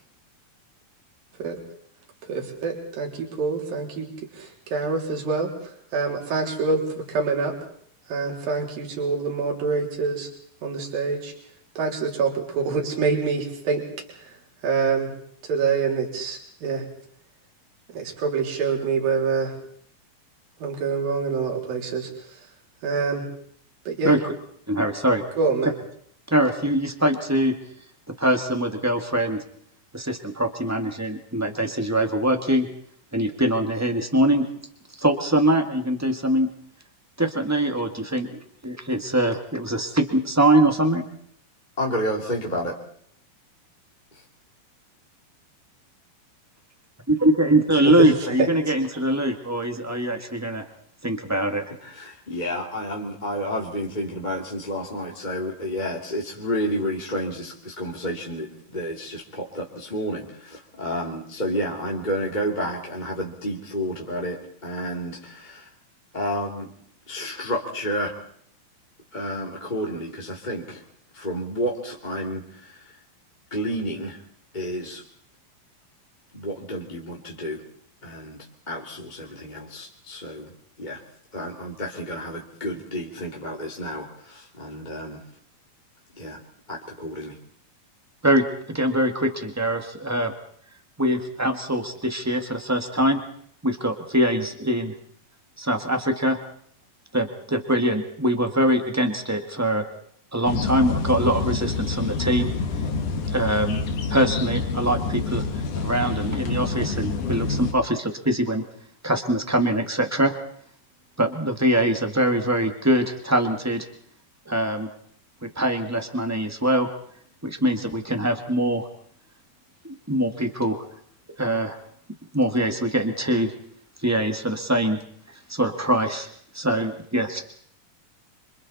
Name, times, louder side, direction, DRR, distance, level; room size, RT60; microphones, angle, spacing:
voice 1, 2.3-4.1 4.4-5.5 5.9-7.5 8.1-10.3 10.6-11.3 11.8-13.8 14.6-15.1 15.5-16.9 17.9-19.5 20.6-22.1 22.8-23.3 23.9-24.1 25.4-25.7 48.0-48.1, right 5 dB, 75° right, 1 dB, 5.2 m, -25 dB
voice 2, 24.7-25.2 25.6-25.7 26.3-27.5 28.1-29.4 29.9-32.7 33.1-34.5 35.0-36.5 37.2-41.1 47.1-50.6 51.0-51.6 88.2-90.3 91.0-93.2 93.6-94.9 95.6-96.4 97.1-99.8 100.3-102.5 103.3-103.8 104.1-105.4 105.8-108.6 109.0-110.3 111.2-113.9 114.4-114.9 115.4-116.9 117.4-118.9 119.8-120.8 121.4-121.8 122.3-123.5 124.0-125.0 125.5-126.3 126.5-127.4, right 1 dB, 15° right, 5 dB, 0.5 m, -23 dB
voice 3, 41.8-42.8 44.1-44.2 51.8-65.7 66.1-66.7 67.1-68.1 69.1-70.8 71.1-73.0 73.5-74.2 74.5-75.0 76.3-77.6 78.0-78.4 78.7-81.0 81.3-85.2 86.1-86.4 86.7-87.4, equal, 15° left, -1 dB, 2.6 m, -30 dB
sound 1, 100.5-107.7, left 4 dB, 60° left, 2.9 m, -27 dB
29.0 x 26.5 x 4.2 m, 0.63 s
omnidirectional pair, 4.2 m